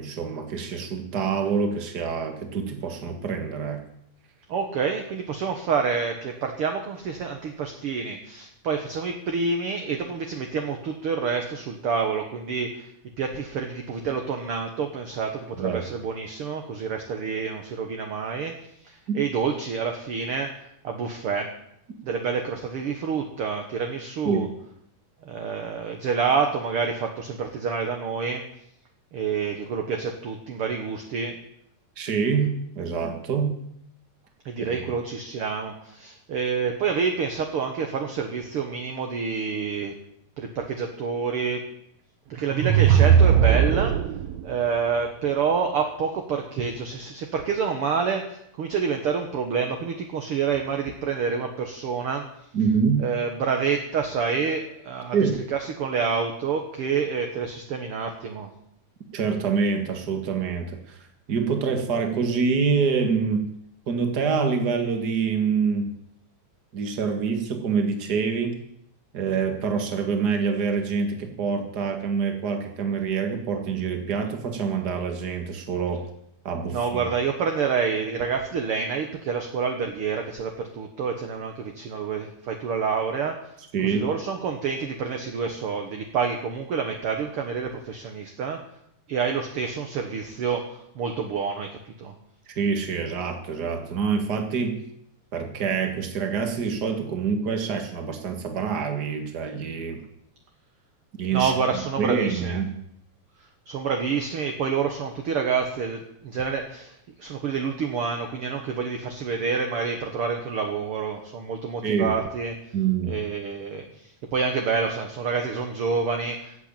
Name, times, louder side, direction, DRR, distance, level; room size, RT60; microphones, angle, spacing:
voice 1, 0.0-3.9 15.6-15.8 19.1-19.2 24.2-24.4 32.0-33.6 34.6-34.8 52.5-53.1 55.1-55.4 59.1-61.0 61.3-63.5 63.9-65.9 66.7-68.6 69.1-76.0 76.4-77.0 83.7-84.1 92.5-94.8 95.3-100.0 101.2-102.7 111.8-112.2 112.7-113.2, right 5 dB, 35° right, 5 dB, 2.1 m, -26 dB
voice 2, 4.5-12.9 13.2-18.6 18.8-20.5 20.8-21.5 22.0-24.5 25.3-28.4 29.1-31.4 34.5-39.9 40.4-41.6 42.3-44.0 44.4-52.3 53.0-58.5 76.7-83.4 83.8-88.6 89.1-92.1 101.3-102.6 103.7-112.5 113.1-116.7, right 5 dB, 55° right, 4 dB, 1.9 m, -28 dB
sound 1, 42.4-44.4, right 8 dB, 75° right, 1.9 m, -18 dB
14.5 x 8.1 x 8.9 m, 0.75 s
omnidirectional pair, 3.4 m